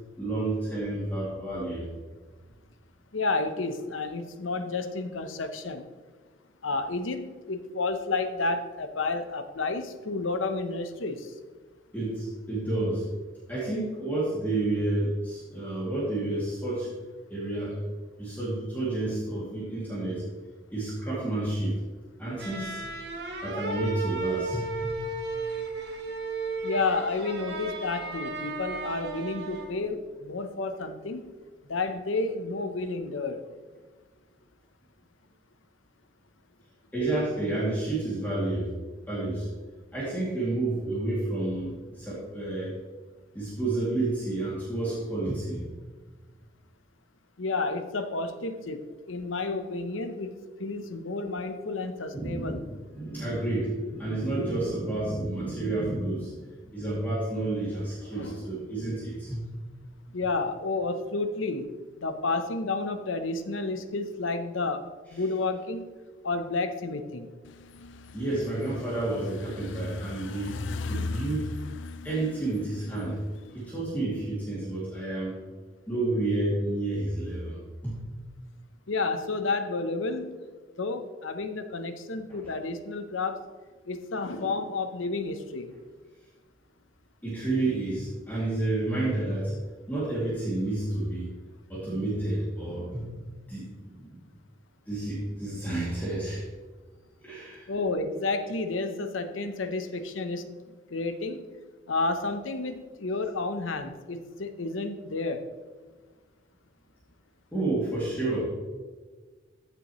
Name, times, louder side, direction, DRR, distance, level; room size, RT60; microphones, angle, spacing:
voice 1, 0.2-1.8 11.9-13.1 13.5-16.9 17.3-17.8 18.2-20.3 20.7-21.8 22.2-22.8 23.4-24.9 36.9-38.7 39.1-39.5 39.9-42.7 43.3-45.6 52.1-59.4 68.1-70.6 70.9-71.5 72.0-73.2 73.5-75.4 75.9-78.0 82.3-82.4 87.2-89.5 89.9-91.3 91.7-93.1 93.5-94.2 94.9-96.5 97.2-97.7 107.5-108.4, right 2 dB, 10° left, -9 dB, 2.5 m, -30 dB
voice 2, 3.1-5.9 6.6-11.3 26.6-31.3 31.7-33.5 47.4-52.7 58.1-58.6 60.1-65.9 66.2-67.3 78.9-80.4 80.8-83.5 83.9-85.7 97.7-101.4 101.9-105.5, left 3 dB, 90° left, 8 dB, 0.9 m, -31 dB
sound 1, 22.4-29.9, right 3 dB, 60° right, 1.4 m, -34 dB
sound 2, 67.4-73.7, left 3 dB, 75° left, 0.4 m, -39 dB
14.5 x 6.8 x 3.1 m, 1.4 s
head